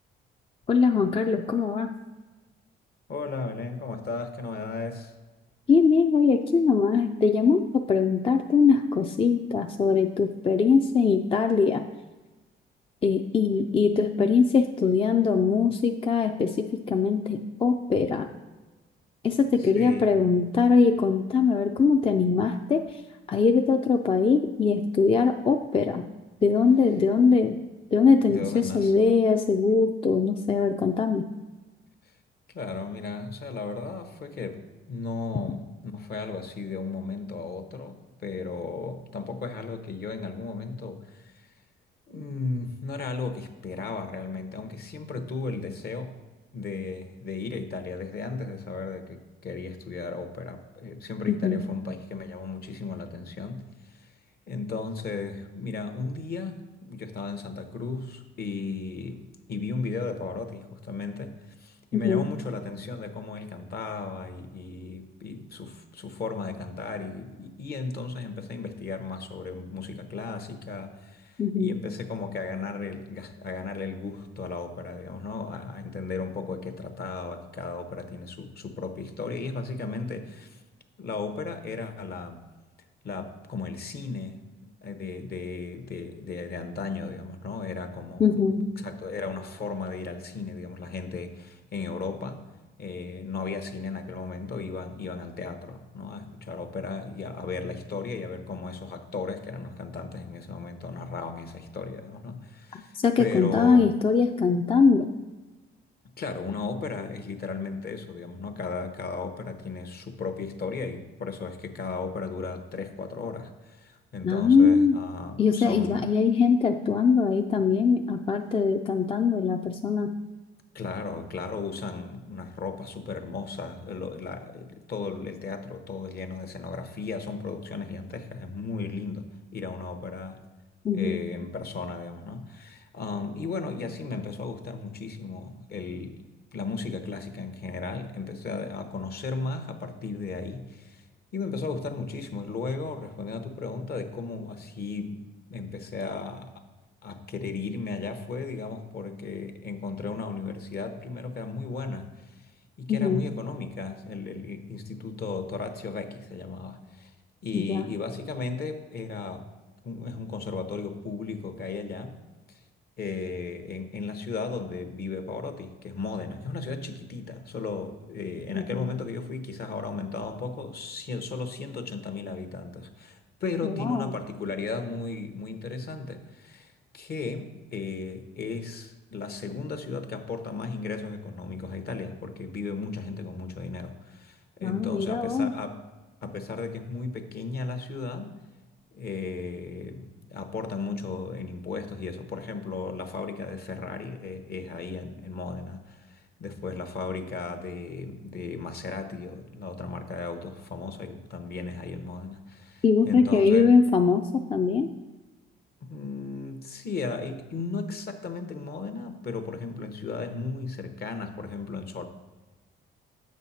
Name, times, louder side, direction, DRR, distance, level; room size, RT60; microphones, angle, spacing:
voice 1, 0.7-1.9 5.7-11.8 13.0-18.3 19.2-23.0 23.3-26.0 26.4-27.6 27.9-31.2 51.3-51.6 61.9-62.3 71.4-71.8 88.2-88.6 102.7-105.1 114.2-115.0 115.4-120.1 130.8-131.2 152.9-153.2 157.5-157.8 168.5-168.9 173.6-174.1 184.6-185.5 202.8-204.9, left 5 dB, 30° left, 4 dB, 0.4 m, -22 dB
voice 2, 3.1-5.1 19.6-20.1 28.3-28.9 32.5-34.6 34.9-41.5 42.1-46.2 46.5-54.1 54.5-80.6 81.0-82.5 83.0-88.4 88.8-92.4 92.8-103.9 106.2-116.1 120.7-130.4 130.9-136.2 136.5-141.0 141.3-146.5 147.0-152.5 152.8-157.1 157.4-159.4 159.8-162.2 163.0-185.8 186.2-188.4 188.9-203.7 205.8-212.0, left 4 dB, 50° left, 7 dB, 0.9 m, -35 dB
7.4 x 5.6 x 4.2 m, 1.2 s
cardioid pair, 90°, 20 cm